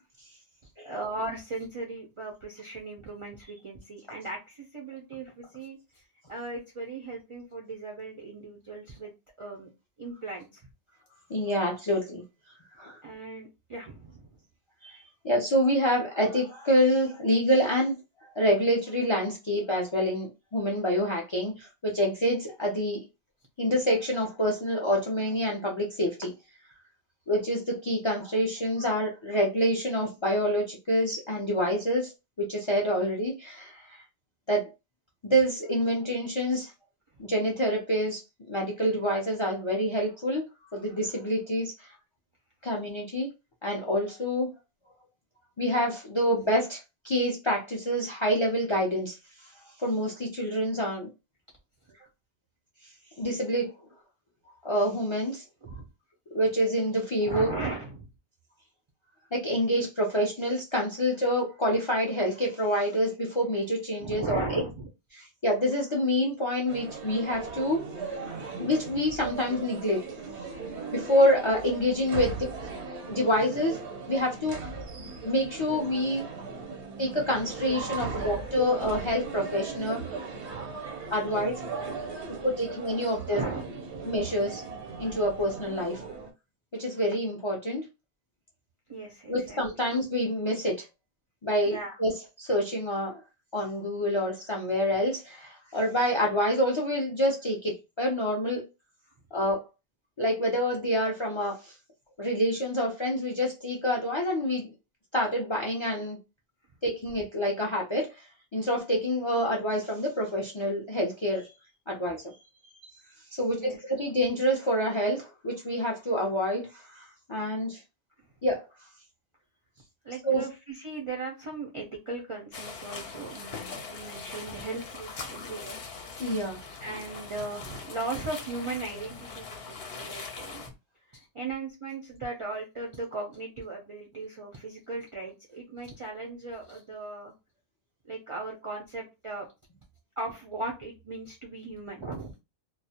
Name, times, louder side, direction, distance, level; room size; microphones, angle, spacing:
voice 1, 0.8-5.8 6.3-9.1 9.4-9.7 10.0-10.6 13.0-14.3 55.6-55.9 57.2-58.1 64.0-64.9 83.3-84.0 88.9-89.9 91.7-92.0 113.5-113.8 120.0-125.8 126.8-130.7 131.1-137.3 138.1-139.5 140.2-142.3, right 3 dB, 50° right, 0.4 m, -37 dB
voice 2, 11.3-12.2 12.8-13.0 14.8-23.0 23.6-26.3 27.3-32.1 32.4-34.0 34.5-34.7 35.2-36.7 37.2-38.2 38.5-40.4 40.7-41.9 42.6-43.3 43.6-44.5 45.6-49.2 49.8-51.1 53.2-53.7 54.6-55.4 56.3-57.5 59.3-64.6 65.1-70.1 70.3-70.6 70.9-72.4 73.1-73.8 74.1-74.6 75.2-76.3 77.0-80.0 81.1-81.6 82.4-83.4 84.0-84.6 85.0-86.0 86.8-87.8 89.3-90.9 91.4-92.1 92.4-93.2 93.5-98.6 99.3-99.7 100.2-101.7 102.2-104.7 105.1-106.2 106.8-108.3 108.5-111.5 111.9-112.3 112.8-112.9 113.3-117.8 118.4-118.6 120.2-120.4 126.2-126.6, equal, 45° left, 0.4 m, -27 dB
sound 1, 66.7-86.3, right 4 dB, 80° right, 1.0 m, -38 dB
sound 2, 122.5-130.7, left 4 dB, 65° left, 0.8 m, -41 dB
2.3 x 2.1 x 2.7 m
omnidirectional pair, 1.1 m